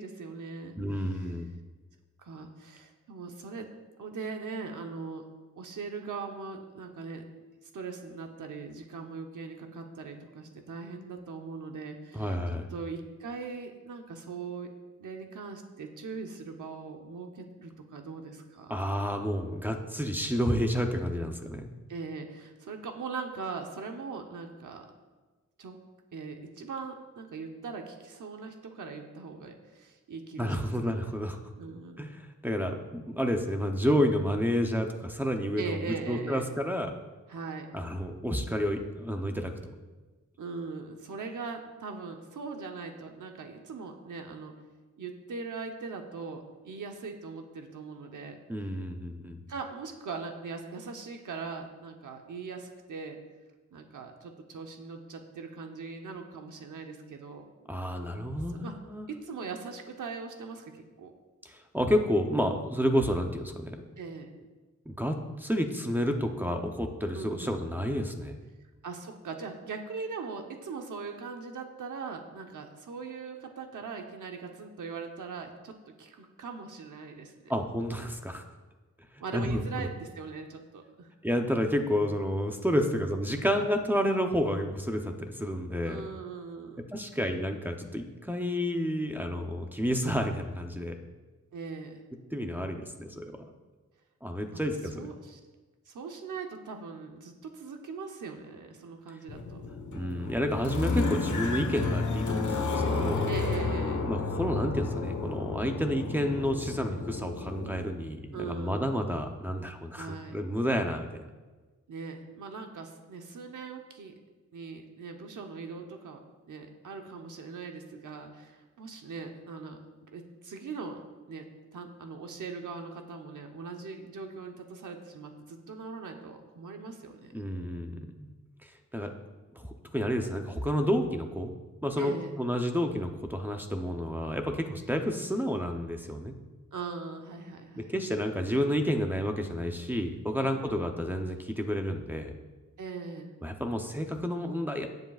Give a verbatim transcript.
ですよね。うん。そっか。でもそれをでね、あの、教える側もなんかね、ストレスになったり、時間も余計にかかったりとかして大変だと思うので、はいちょっはい。と一回なんかそれに関して注意する場を設けるとかどうですか？ああ、もうがっつり指導弊者って感じなんですかね。ええ、それかもうなんか、それもなんか、ちょええ、一番なんか言ったら聞きそうな人から言った方がいい気なるほどがします。なるほど。うん。だから、あれですね、ま、上位のマネージャーとか、さらに上えええの部長クラスええええ。から、はい。あの、お叱りをいあの、いただくと。うん、それが多分そうじゃないと、なんかいつもね、あの、言っている相手だと言いやすいと思ってると思うので、うんうんうんうん。か、もしくはなんやす優しいから、なんか言いやすくて、なんかちょっと調子に乗っちゃってる感じなのかもしれないですけど、ああ、なるほどすま、いな。つも優しく対応してますか？結構。あ、結構、まあ、それこそ何て言うんですかね、ええ。がっつり詰めるとか怒ったりすることしたことないですね。あ、そっか。じゃあ、逆にでも、いつもそういう感じだったら、なんかそういう方からいきなりガツンと言われたら、ちょっと効くかもしれないですね。あ、ほんとですか。ま、でなも言いづらいるほど。ですよね、ちょっと。いや、ただ結構その、ストレスというか、その時間が取られる方が結構ストレスだったりするんで、うんうんうん。え、確かになんかちょっと一回、あの、君さみたいな感じでええ。言ってみるのありですね、それは。あ、めっちゃいいっま、すね、それ。そうしそうしないと多分ずっと続きますよね、その感じだと。うん、いやなんか初めは結構自分の意見があっていいと思ってたんですけど、ええええええ。ま、このなんていうんですかね、この相手の意見の資産の低さを考えるに、なんかまうん。だまだ、なんだろうな、これはい。無駄やなみたいな。ね、ま、なんか、すね、数年おきにね、部署の異動とかね、あるかもしれないですが、もしね、あの、べ次のね、たあの、教える側の方もね、同じ状況に立たされてしまって、ずっと治らないと困りますよね。うんうんうん。なんか、と特にあれですね、なんか他の同期の子、ま、そのええ。同じ同期の子と話して思うのは、やっぱ結構だいぶ素直なんですよね。ああ、はいはいはで、い。決してなんか自分の意見がないわけじゃないし、わからんことがあったら全然聞いてくれるんで、ええ。ま、やっぱもう性格の問題や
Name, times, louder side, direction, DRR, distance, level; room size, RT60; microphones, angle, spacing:
voice 1, 0.0-1.3 2.2-3.7 4.0-5.2 5.6-7.2 7.7-12.4 12.7-14.7 15.0-18.9 21.9-24.9 25.6-25.8 26.1-31.1 31.6-32.1 35.6-36.5 37.3-37.7 40.4-44.5 45.0-48.4 49.5-53.2 53.7-57.5 58.5-58.8 59.1-61.1 64.0-64.3 67.1-67.7 68.8-77.5 79.2-81.1 82.8-83.0 85.8-86.8 91.5-92.0 94.5-94.6 94.9-95.4 95.9-99.6 103.3-104.1 108.3-109.1 109.9-110.4 111.9-114.1 114.5-121.0 121.3-127.3 132.0-132.3 136.7-137.9 140.4-140.8 142.8-143.3, right 4 dB, 85° right, 4 dB, 0.9 m, -40 dB
voice 2, 0.8-1.5 12.1-12.7 18.7-21.7 30.4-31.4 32.0-36.9 37.7-39.7 48.5-49.4 57.7-59.1 61.4-63.8 64.9-68.3 77.5-78.4 79.3-79.9 81.2-86.0 86.9-91.0 92.3-93.4 94.2-95.1 99.9-103.3 104.0-111.2 127.3-128.3 128.6-129.1 129.5-131.5 131.8-136.4 137.9-142.3 143.4-144.9, equal, 5° right, 3 dB, 0.6 m, -30 dB
sound 1, 99.3-107.8, left 3 dB, 75° left, 1.3 m, -31 dB
17.5 x 8.0 x 2.4 m, 1.3 s
wide cardioid pair, 160°, 30 cm